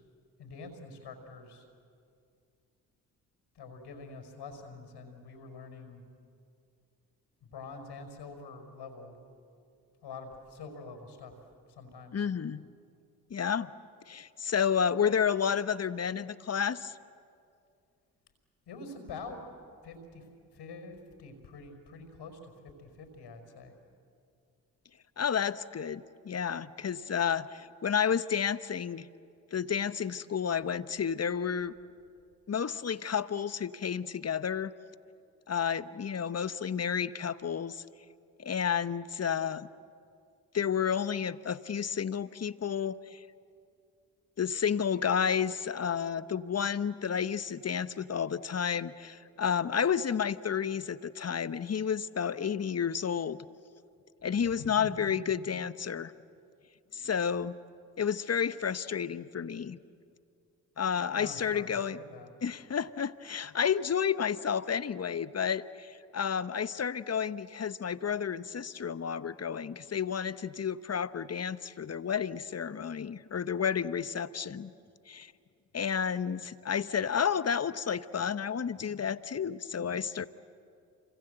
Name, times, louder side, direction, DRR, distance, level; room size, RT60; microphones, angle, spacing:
voice 1, 0.4-1.6 3.6-6.0 7.4-9.2 10.0-11.3 11.7-12.2 18.7-19.4 19.8-20.3 20.5-22.5 22.8-23.7 54.6-55.1 61.1-62.3, left 4 dB, 70° left, 5 dB, 5.3 m, -46 dB
voice 2, 12.1-12.7 13.3-13.7 14.1-17.0 25.2-29.1 29.5-31.7 32.5-34.7 35.5-37.8 38.4-39.7 40.5-43.2 44.4-53.4 54.2-56.1 56.9-57.6 58.0-59.8 60.8-62.0 62.4-74.7 75.1-75.3 75.7-80.3, left 7 dB, 35° left, 14 dB, 1.1 m, -31 dB
28.0 x 26.5 x 8.0 m, 2.3 s
hypercardioid pair, 40°, 43 cm